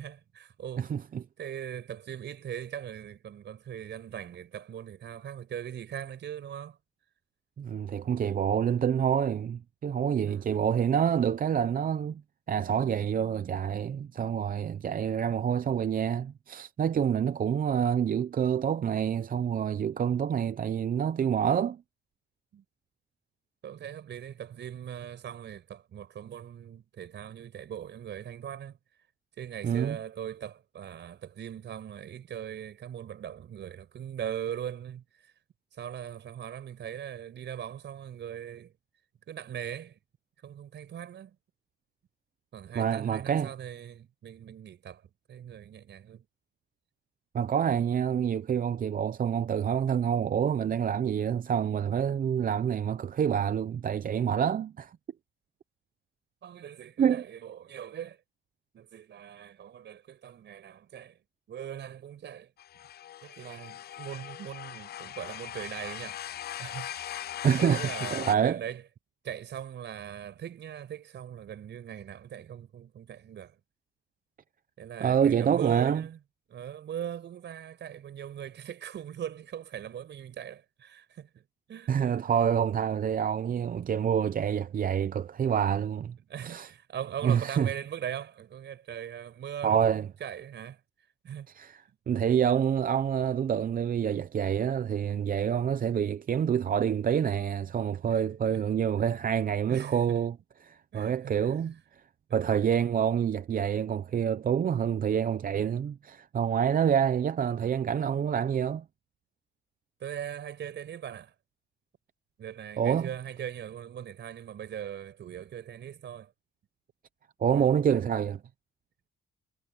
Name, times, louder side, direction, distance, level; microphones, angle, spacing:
voice 1, 0.0-0.9 1.4-6.8 10.3-10.5 22.5-22.6 23.6-28.8 29.4-35.3 35.7-38.7 39.3-40.0 40.4-41.4 42.5-46.3 56.4-58.2 58.7-61.2 61.5-62.5 63.2-66.2 66.6-67.2 67.6-68.8 69.2-73.6 74.8-76.2 76.5-81.4 81.7-82.1 86.3-90.8 91.2-91.5 98.1-98.6 99.7-100.2 100.9-101.6 102.3-102.6 110.0-111.3 112.4-116.3 117.5-118.0, right 9 dB, 65° right, 5.5 m, -40 dB
voice 2, 0.8-1.2 7.6-12.2 12.5-21.8 29.6-30.0 42.7-43.5 47.3-54.9 57.0-57.2 67.4-68.6 75.0-76.0 81.9-86.2 86.4-86.7 87.2-87.7 89.6-90.1 91.6-91.7 92.1-101.7 102.3-108.8 112.8-113.1 117.4-118.4, right 8 dB, 45° right, 0.7 m, -27 dB
sound 1, 62.6-68.3, left 12 dB, 55° left, 0.4 m, -39 dB
cardioid pair, 90°, 20 cm